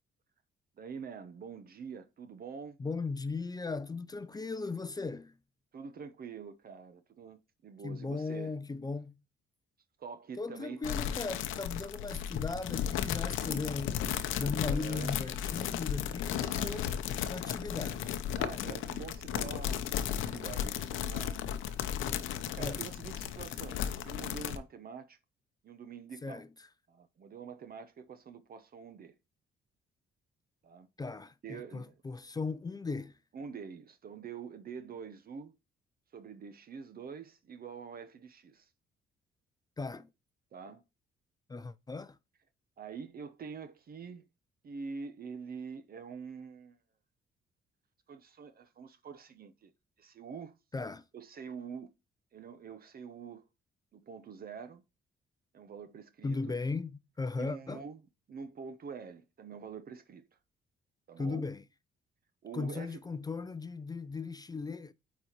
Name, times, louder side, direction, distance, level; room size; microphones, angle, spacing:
voice 1, 0.8-2.8 5.7-8.5 10.0-10.8 14.6-15.2 16.3-17.7 18.4-21.4 22.4-25.2 25.6-26.4 26.9-29.1 30.6-30.9 31.4-32.0 33.3-35.5 36.1-38.7 40.5-40.8 42.8-44.3 44.6-46.8 48.1-49.7 50.0-50.5 51.1-51.9 52.3-53.5 53.9-54.8 55.5-56.6 57.4-58.0 58.3-60.3 61.1-61.4 62.4-63.0, right 6 dB, 50° right, 0.8 m, -46 dB
voice 2, 2.8-5.3 7.8-9.1 10.4-16.9 17.3-18.2 22.6-22.8 26.2-26.5 31.0-33.2 39.8-40.1 41.5-42.2 50.7-51.0 56.2-57.8 61.2-61.6 62.5-64.9, left 3 dB, 20° left, 0.5 m, -37 dB
sound 1, 10.8-24.6, left 9 dB, 85° left, 0.7 m, -35 dB
9.4 x 4.1 x 3.0 m
cardioid pair, 90°, 20 cm